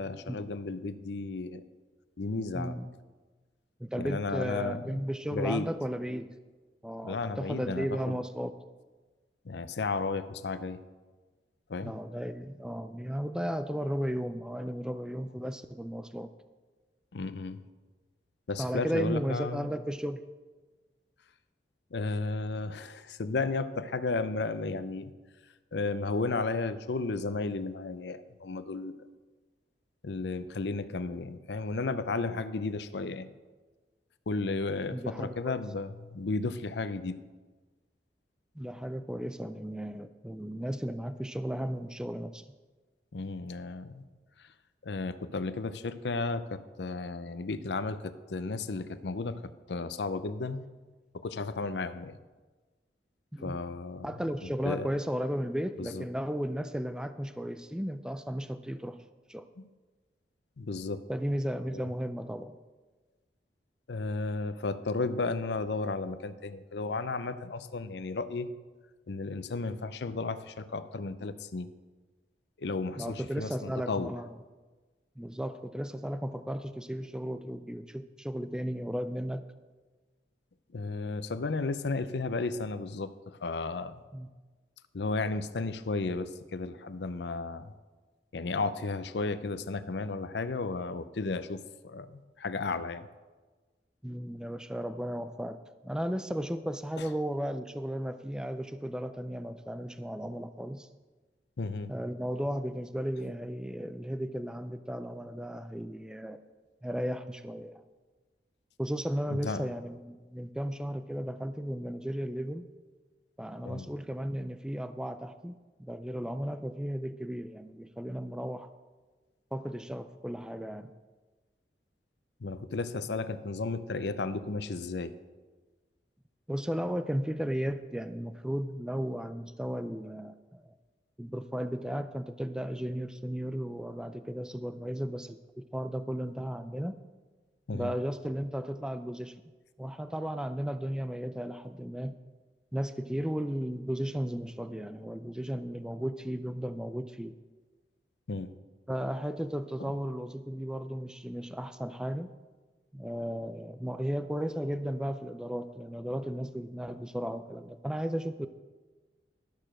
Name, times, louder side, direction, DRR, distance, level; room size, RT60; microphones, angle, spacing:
voice 1, 0.0-1.6 2.2-2.7 4.0-4.8 5.3-5.7 7.0-8.2 9.5-10.8 11.7-11.9 17.1-17.6 18.5-19.7 21.9-25.1 25.7-29.1 30.0-33.3 34.3-37.2 43.1-44.0 44.8-50.6 51.1-52.2 53.4-54.1 54.4-54.9 55.8-56.0 59.6-59.7 60.6-61.0 61.7-61.9 63.9-68.5 69.1-71.7 72.6-74.1 80.7-84.0 84.9-87.7 88.3-93.1 97.0-97.1 101.6-101.9 109.3-109.6 113.6-113.9 122.4-125.1 137.7-137.9 148.3-148.5 149.8-149.9, left 3 dB, 75° left, 13 dB, 0.6 m, -33 dB
voice 2, 2.5-2.9 3.8-6.3 6.8-8.6 11.8-16.3 18.6-20.2 34.9-35.6 38.6-42.4 53.3-53.6 54.0-59.0 59.3-59.4 61.1-62.6 73.0-74.4 75.2-79.4 84.1-84.3 94.0-100.9 101.9-106.4 106.8-107.8 108.8-112.6 113.4-118.7 119.5-120.9 126.5-130.6 131.2-137.0 137.7-139.3 139.8-142.2 142.7-147.4 148.9-152.3 152.9-158.5, equal, 5° right, 10 dB, 0.4 m, -35 dB
12.0 x 6.7 x 6.2 m, 1.3 s
head